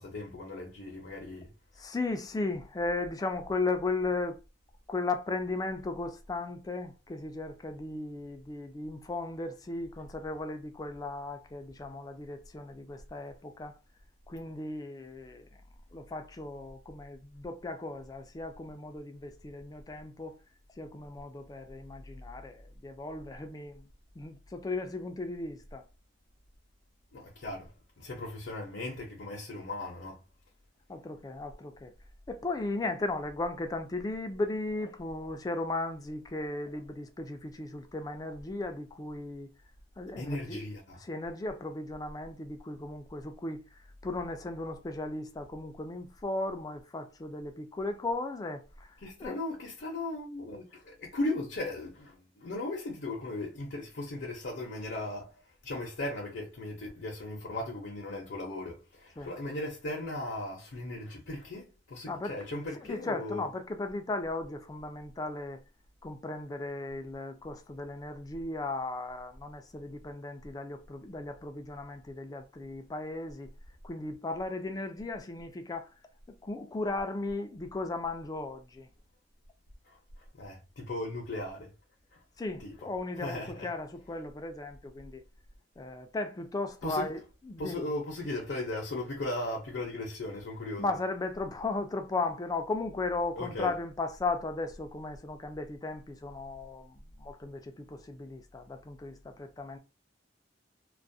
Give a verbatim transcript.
tempo quando leggi magari... Sì, sì, eh, diciamo quel, quel, quell'apprendimento costante che si cerca di, di- di infondersi, consapevole di quella che è, diciamo, la direzione di questa epoca. Quindi eh, lo faccio come doppia cosa, sia come modo di investire il mio tempo, sia come modo per immaginare di evolvermi mm, sotto diversi punti di vista. No, è chiaro, sia professionalmente che come essere umano, no? Altro che, altro che. E poi niente, no, leggo anche tanti libri, pu- sia romanzi che libri specifici sul tema energia, di cui energia, Energia. sì, energia, approvvigionamenti, di cui comunque, su cui pur non essendo uno specialista, comunque mi informo e faccio delle piccole cose. Che E strano, che strano, è curioso, cioè, non ho mai sentito qualcuno che inter- si fosse interessato in maniera, diciamo, esterna, perché tu mi hai detto di essere un informatico, quindi non è il tuo lavoro, sì. però in maniera esterna sull'energia, perché? Posso, Ah, cioè, c'è per- un sì, perché certo, no, o... perché per l'Italia oggi è fondamentale comprendere il costo dell'energia, non essere dipendenti dagli, appro- dagli approvvigionamenti degli altri paesi. Quindi parlare di energia significa cu- curarmi di cosa mangio oggi. Eh, tipo il nucleare, Sì, ho tipo. un'idea molto chiara su quello, per esempio, quindi eh, te piuttosto Posso, hai... Dimmi. posso, posso chiederti un'idea, solo piccola, piccola digressione, sono Ma curioso. sarebbe troppo, troppo ampio, no? Comunque ero Ok, contrario in passato, adesso come sono cambiati i tempi sono molto invece più possibilista dal punto di vista prettamente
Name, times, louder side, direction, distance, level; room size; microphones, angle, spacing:
voice 1, 0.0-1.5 27.1-27.7 28.0-30.2 40.2-41.0 49.0-55.3 55.6-63.5 79.9-80.0 80.3-81.7 82.6-82.7 83.2-83.7 86.8-87.1 87.6-90.8 93.4-93.7, left 2 dB, 65° left, 0.6 m, -37 dB
voice 2, 1.8-4.4 4.9-13.7 14.3-15.5 15.9-20.4 20.8-23.9 24.2-25.8 30.9-31.9 32.3-39.5 40.0-40.7 41.0-43.6 44.0-49.4 59.2-59.3 62.1-62.4 62.8-65.6 66.0-73.5 73.8-75.9 76.3-78.9 82.4-85.2 85.8-87.2 87.5-87.8 90.8-99.8, left 2 dB, 20° left, 0.3 m, -36 dB
2.3 x 2.0 x 2.6 m
head